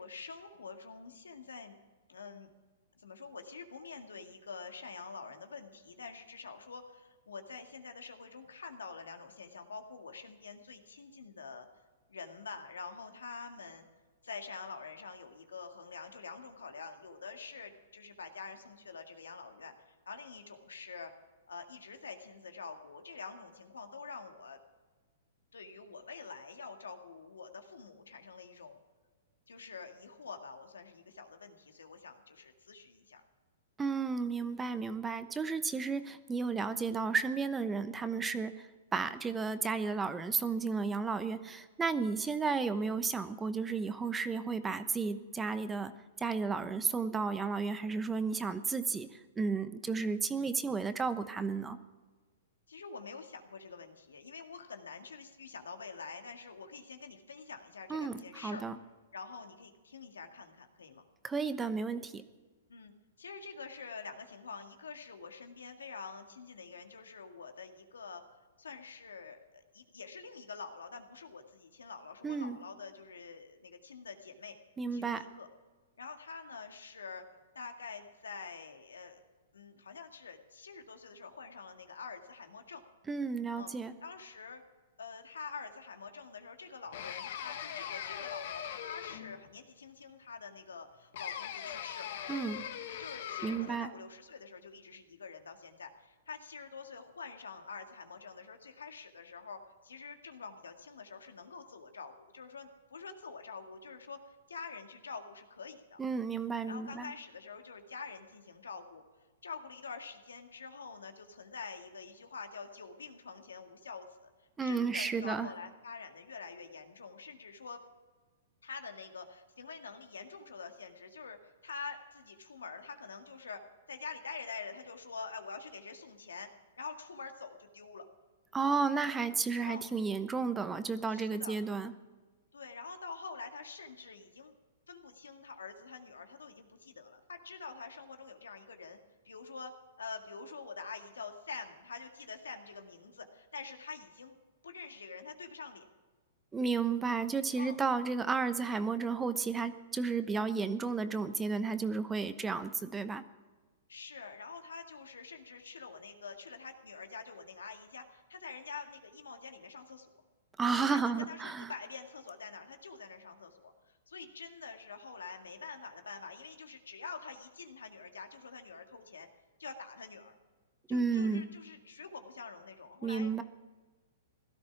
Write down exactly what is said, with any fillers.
我生活中现在，嗯，怎么说？我其实不面对一个赡养老人的问题，但是至少说我在现在的社会中看到了两种现象，包括我身边最亲近的人吧，然后他们在赡养老人上有一个衡量，就两种考量，有的是就是把家人送去了这个养老院，然后另一种是呃一直在亲自照顾，这两种情况都让我对于我未来要照顾我的父母产生了一种就是疑惑吧，我算是一个小的问题，所以我想就是咨询一下儿。嗯，明白明白。就是其实你有了解到身边的人，他们是把这个家里的老人送进了养老院。那你现在有没有想过，就是以后是会把自己家里的家里的老人送到养老院，还是说你想自己，嗯，就是亲力亲为的照顾他们呢？其实我没有想过这个问题，因为我很难去预想到未来，但是我可以先跟你分享一下儿这两嗯，件事儿，好的，然后你可以听一下儿看看，可以吗？可以的，没问题。嗯，其实这个是两个情况，一个是我身边非常亲近的一个人，就是我的一个算是呃一也是另一个姥姥，但不是我自己亲姥姥，是我姥嗯，姥的，就是那个亲的姐妹明白。其中一个。然后她呢是大概在呃嗯好像是七十多岁的时候患上了那个阿尔兹海默症。嗯，了嗯，解。当时，呃，他阿尔兹海默症的时候，这个老人他就是这个这个姥姥呢，她是很年纪轻轻，她的那个老公就去世了。嗯，就是其实可能在明白。五六十岁的时候就一直是一个人到现在。她七十多岁患上阿尔兹海默症的时候，最开始的时候，其实症状比较轻的时候是能够自我照顾，就是说不是说自我照顾，就是说家人去照顾是可以的。嗯，明白然后刚开明白。始的时候就是家人进行照顾，照顾了一段儿时间之后呢，就存在一个一句话叫"久病床前无孝子"，真嗯，的是到后是的。来发展的越来越严重，甚至说他的那个行为能力严重受到限制，就是他自己出门儿，他可能就是在家里待着待着，他就说：“哎，我要去给谁送钱。”然后出门儿走就丢了。哦，那还其实还嗯，挺严重的了，就到这个是的。阶段。对，然后到后来他甚至已经分不清他儿子他女儿，他都已经不记得了。他知道他生活中有这样一个人，比如说，呃，比如说我的阿姨叫 Sam，他就记得 Sam 这个名字，但是他已经不认识这个人，他对不上脸。明白，就其实嗯，到这个阿尔兹海默症后期，它就是比较严重的这种阶段，它就是会这样子，对吧？是，然后他就是甚至去了我那个去了他女儿家，就我那个阿姨家，他在人家那个衣帽间里面上厕所。你可能跟他说一啊，百遍厕所在哪儿，他就在那儿上厕所。所以真的是后来没办法的办法，因为就是只要他一进他女儿家，就说他女儿偷钱，就要打他女儿，就就就就嗯，是水火不相容那种。后来明白。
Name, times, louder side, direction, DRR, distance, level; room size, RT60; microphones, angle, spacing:
voice 1, 0.0-1.8 2.1-2.5 3.0-11.7 12.1-13.8 14.2-21.1 21.5-24.6 25.5-28.8 29.5-33.2 52.7-58.7 59.1-61.1 62.7-68.2 68.6-74.6 74.9-75.5 76.0-77.2 77.6-79.2 79.5-82.8 83.5-83.8 84.0-84.6 85.0-92.1 92.9-106.0 106.7-109.0 109.4-114.3 114.6-117.8 118.6-123.6 123.9-126.5 126.8-128.1 129.7-129.9 131.1-131.6 132.5-134.5 134.9-139.0 139.2-139.7 140.0-144.3 144.6-145.9 147.5-147.8 153.9-160.1 160.8-169.3 169.6-170.4 170.9-173.3, left 5 dB, 85° left, 6 dB, 1.9 m, -46 dB
voice 2, 33.8-38.6 38.9-45.9 46.2-49.1 49.4-51.8 57.9-58.8 61.2-62.2 72.2-72.6 74.8-75.2 83.1-83.9 92.3-92.6 93.4-93.9 106.0-107.1 114.6-115.5 128.5-131.9 146.5-153.2 160.6-161.7 170.9-171.5 173.0-173.4, right 4 dB, 15° right, 12 dB, 0.9 m, -33 dB
sound 1, 86.9-89.5 91.1-93.8, left 9 dB, 60° left, 1.6 m, -41 dB
16.5 x 13.0 x 6.0 m, 1.3 s
hypercardioid pair, 125°, 0 cm